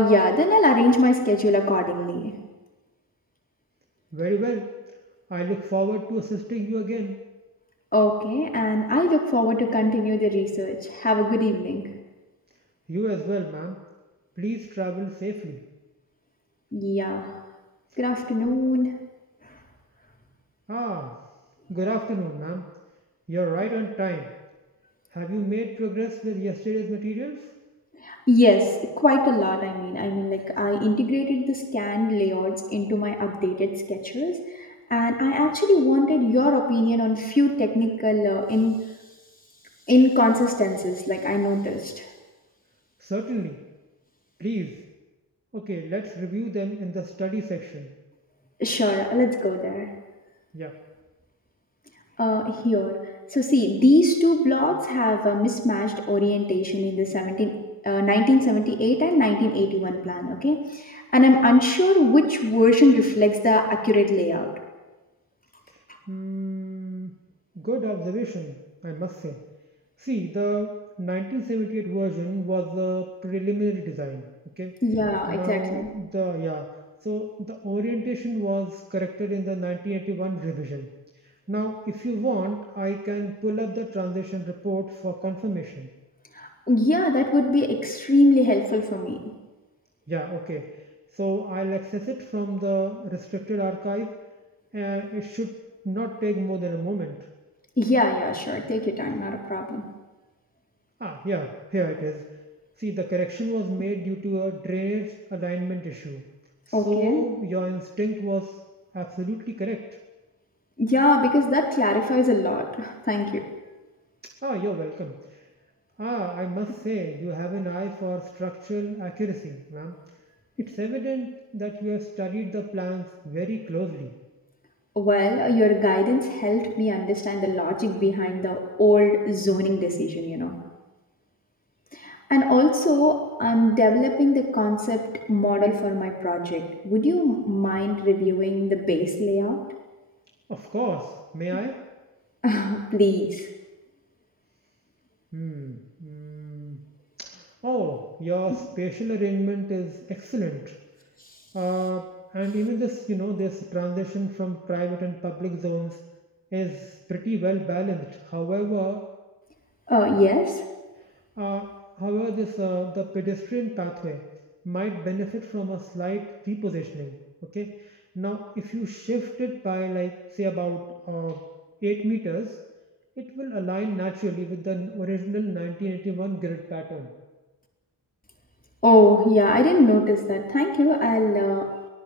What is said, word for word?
Yeah, then I'll arrange my schedule accordingly. Very well. I look forward to assisting you again. Okay, and I look forward to continue the research. Have a good evening. You as well, ma'am. Please travel safely. Yeah. Good afternoon. Ah, good afternoon, ma'am. You're right on time. Have you made progress with yesterday's materials? Yes, quite a lot. I mean, I mean, like I integrated the scanned layouts into my updated sketches, and I actually wanted your opinion on few technical uh, in inconsistencies, like I noticed. Certainly. Please. Okay, let's review them in the study section. Sure, let's go there. Yeah. Uh, here. So see, these two blocks have a mismatched orientation in the seventeen, uh, nineteen seventy-eight and nineteen eighty-one plan, okay? And I'm unsure which version reflects the accurate layout. Hmm, good observation, I must say. See, the nineteen seventy-eight version was the preliminary design, okay? Yeah, exactly. Now, the, yeah, so the orientation was corrected in the nineteen eighty-one revision. Now, if you want, I can pull up the transition report for confirmation. Yeah, that would be extremely helpful for me. Yeah, okay. So I'll access it from the restricted archive and it should not take more than a moment. Yeah, yeah, sure. Take your time, not a problem. Ah, yeah, here it is. See, the correction was made due to a drainage alignment issue. Okay. So your instinct was absolutely correct. Yeah, because that clarifies a lot. Thank you. Ah, you're welcome. Ah, I must say, you have an eye for structural accuracy, ma'am. It's evident that you have studied the plans very closely. Well, your guidance helped me understand the logic behind the old zoning decision, you know. And also, I'm developing the concept model for my project. Would you mind reviewing the base layout? Of course, may I? Please. Hmm. hmm. Oh, your spatial arrangement is excellent. Uh, and even this, you know, this transition from private and public zones is pretty well balanced. However, Uh, yes. uh, however, this uh, the pedestrian pathway might benefit from a slight repositioning. Okay. Now, if you shift it by like say about uh, eight meters, it will align naturally with the original nineteen eighty-one grid pattern. Oh, yeah, I didn't notice that. Thank you. I'll uh,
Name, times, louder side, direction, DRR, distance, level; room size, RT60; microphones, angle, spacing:
voice 1, 0.0-2.3 7.9-11.8 16.7-17.3 18.0-19.0 28.0-28.7 29.0-38.8 39.9-42.1 48.6-49.9 52.2-52.9 53.3-57.5 57.8-64.5 74.8-75.9 86.3-89.2 97.8-99.8 106.7-107.2 110.8-113.4 125.0-130.6 131.9-135.0 135.3-139.6 142.4-143.5 159.9-160.6 178.8-181.9, left 1 dB, 20° left, 0 dB, 4.3 m, -21 dB
voice 2, 4.1-4.7 5.3-7.2 12.9-13.8 14.4-15.6 20.7-21.1 21.7-22.6 23.3-24.3 25.1-27.5 43.0-43.6 44.4-44.8 45.5-47.9 50.5-50.8 65.7-65.8 66.1-67.1 67.6-69.4 70.0-74.3 74.6-74.7 75.3-76.7 77.0-80.9 81.2-85.9 90.1-94.1 94.7-95.5 95.8-97.3 101.0-102.4 102.8-106.3 106.7-108.6 108.9-109.8 114.4-115.4 116.0-119.9 120.6-124.1 140.5-141.8 145.3-146.8 147.2-150.8 151.5-156.0 156.5-159.0 161.4-161.7 162.0-164.3 164.6-167.2 167.5-171.4 171.8-172.6 173.2-177.1, right 2 dB, 25° right, 3 dB, 2.2 m, -29 dB
26.0 x 18.5 x 8.1 m, 1.1 s
wide cardioid pair, 80°, 41 cm